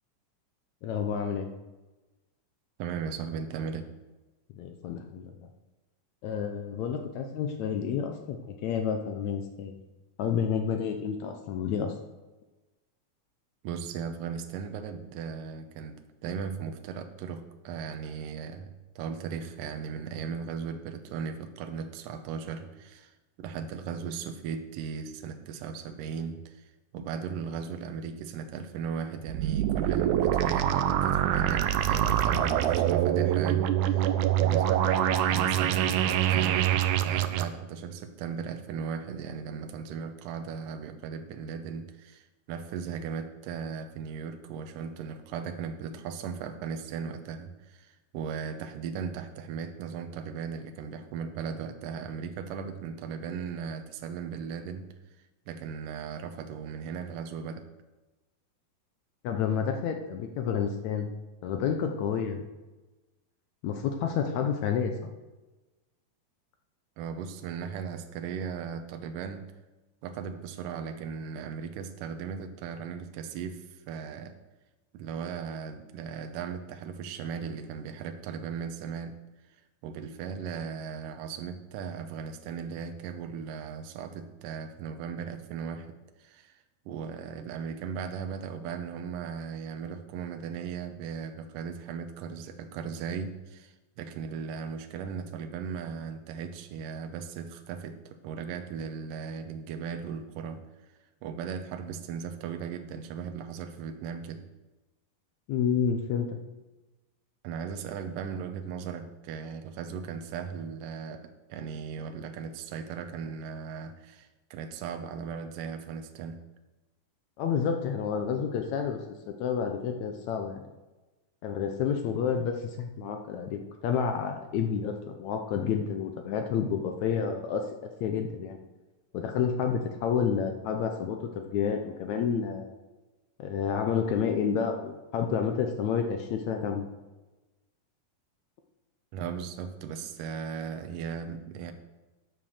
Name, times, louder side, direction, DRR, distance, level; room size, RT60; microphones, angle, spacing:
voice 1, 0.8-1.5 4.6-5.3 6.2-8.4 8.6-9.8 10.2-11.9 59.2-61.1 61.4-62.4 63.6-65.0 105.5-106.4 117.4-119.0 119.4-120.6 121.4-127.6 128.0-128.6 129.1-131.2 131.5-132.7 133.4-136.8, left 7 dB, 80° left, 5 dB, 1.6 m, -29 dB
voice 2, 2.8-3.9 13.6-18.7 19.0-54.9 55.5-57.6 67.0-69.4 70.0-74.3 74.9-79.1 79.8-86.6 86.9-100.6 101.2-104.4 107.4-111.2 111.5-116.4 139.1-141.7, right 6 dB, 75° right, 7 dB, 2.3 m, -37 dB
sound 1, 29.2-37.4, right 11 dB, 90° right, 1.7 m, -25 dB
9.3 x 7.7 x 6.5 m, 1.1 s
omnidirectional pair, 4.2 m